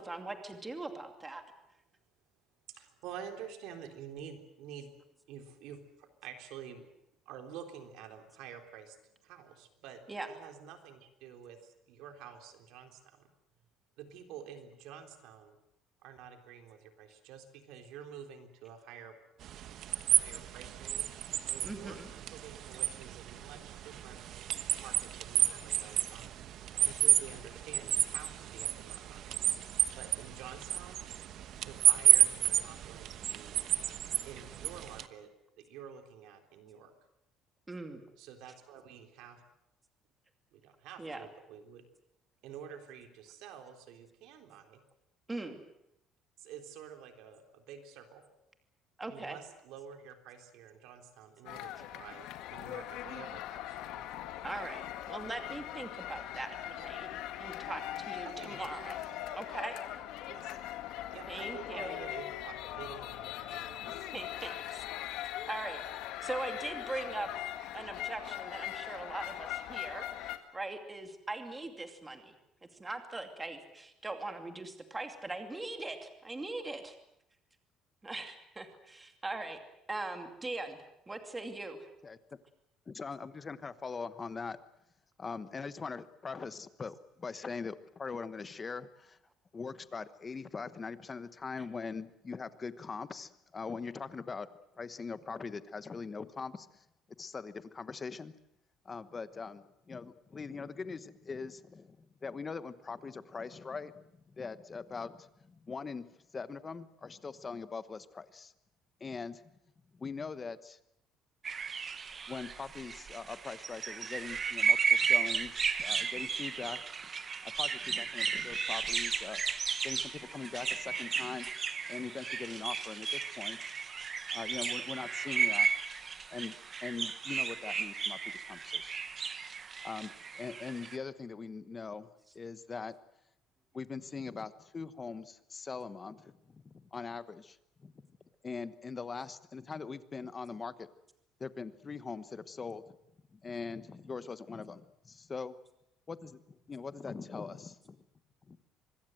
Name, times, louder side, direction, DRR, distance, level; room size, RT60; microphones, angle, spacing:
voice 1, 0.0-1.4 10.1-10.3 21.6-22.1 37.7-38.0 41.0-41.3 45.3-45.6 49.0-49.4 54.4-59.0 59.3-59.8 61.3-61.9 63.8-64.8 65.5-65.8 66.2-72.4 72.7-77.0 78.0-79.6 79.9-80.8 81.1-81.9, right 2 dB, 15° right, 6 dB, 2.6 m, -41 dB
voice 2, 2.7-4.9 5.3-6.9 7.3-9.0 9.2-10.0 10.3-13.3 14.0-15.6 16.0-19.2 20.2-24.2 24.8-31.1 31.6-33.7 34.3-35.3 35.6-36.9 38.2-39.4 40.5-41.8 42.4-44.8 46.4-48.3 49.1-54.3 58.3-58.6 60.2-60.6 61.0-64.1, right 8 dB, 80° right, 5 dB, 3.6 m, -49 dB
sound 1, 19.4-35.0, right 11 dB, 55° right, 1.1 m, -31 dB
sound 2, 51.5-70.4, left 12 dB, 80° left, 1.9 m, -41 dB
voice 3, 82.9-84.6 85.2-89.2 89.5-94.5 94.7-96.8 97.2-98.3 98.8-106.1 106.3-108.5 109.0-109.5 109.9-110.8 112.3-116.9 117.4-119.4 119.8-121.5 121.9-123.6 124.3-125.7 126.3-126.6 126.8-128.9 129.8-132.1 132.3-132.9 133.7-137.6 137.8-137.9 138.4-140.9 141.4-143.0 143.3-145.6 146.1-148.0 148.5-148.6, left 5 dB, 25° left, 13 dB, 1.1 m, -42 dB
sound 3, 111.4-131.0, right 6 dB, 30° right, 1.1 m, -34 dB
25.5 x 21.5 x 7.8 m, 0.81 s
cardioid pair, 150°, 0 cm